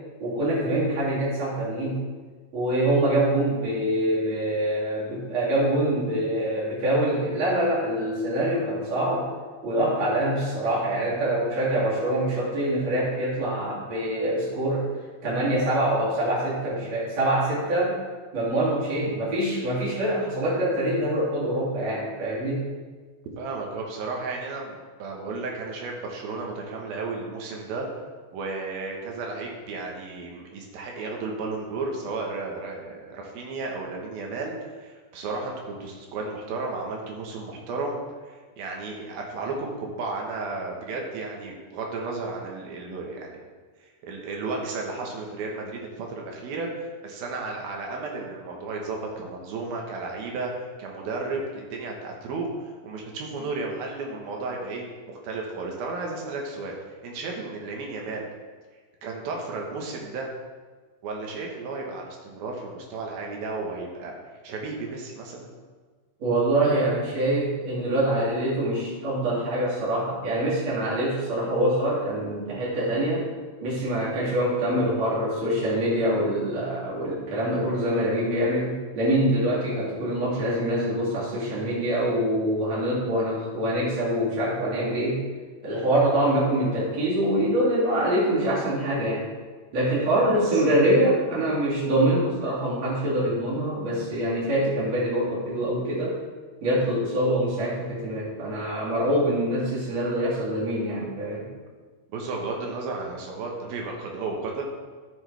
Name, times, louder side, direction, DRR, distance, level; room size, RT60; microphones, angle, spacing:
voice 1, 0.2-2.0 2.5-9.3 9.6-14.9 15.2-18.0 18.3-22.7 66.2-73.3 73.6-85.2 85.6-89.2 89.7-96.1 96.6-101.5, right 1 dB, 50° right, -7 dB, 3.8 m, -25 dB
voice 2, 23.4-28.0 28.3-43.4 44.0-52.5 52.8-58.2 59.0-60.3 61.0-64.1 64.4-65.5 90.5-90.6 102.1-104.6, right 3 dB, 85° right, 0 dB, 3.2 m, -33 dB
14.5 x 7.2 x 3.4 m, 1.4 s
omnidirectional pair, 4.1 m